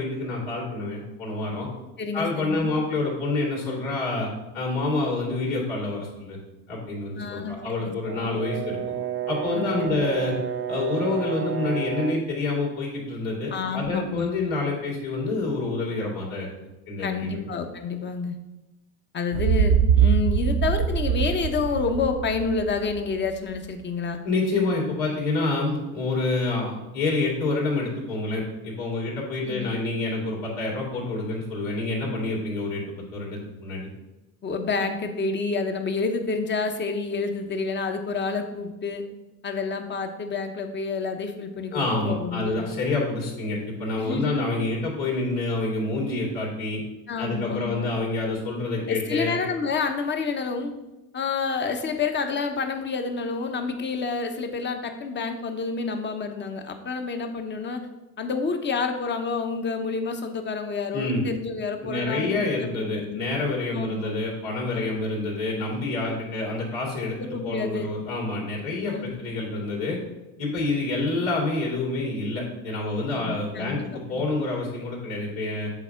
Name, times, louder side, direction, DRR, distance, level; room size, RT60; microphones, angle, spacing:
voice 1, 0.0-1.7 2.1-4.3 4.5-6.4 6.7-8.8 9.3-10.3 10.7-16.5 16.9-17.4 24.2-32.8 33.1-33.9 41.7-46.8 47.2-49.4 60.9-61.2 61.8-70.0 70.4-75.7, left 2 dB, 85° left, -2 dB, 2.8 m, -27 dB
voice 2, 2.0-2.7 7.1-7.9 9.5-10.0 13.5-14.3 17.0-18.4 19.1-24.2 29.5-29.7 34.4-39.0 39.4-42.6 44.0-44.5 47.1-47.9 48.9-50.7 51.1-57.9 58.2-63.3 63.7-64.1 64.7-65.0 67.2-67.9 68.9-69.2 73.1-73.9 74.1-74.3, left 4 dB, 30° left, 6 dB, 1.0 m, -29 dB
Brass instrument, 8.0-12.3, right 9 dB, 40° right, 0.6 m, -31 dB
sound 1, 19.3-23.2, right 8 dB, 80° right, 0.7 m, -22 dB
8.1 x 3.6 x 5.7 m, 1.0 s
cardioid pair, 115°, 34 cm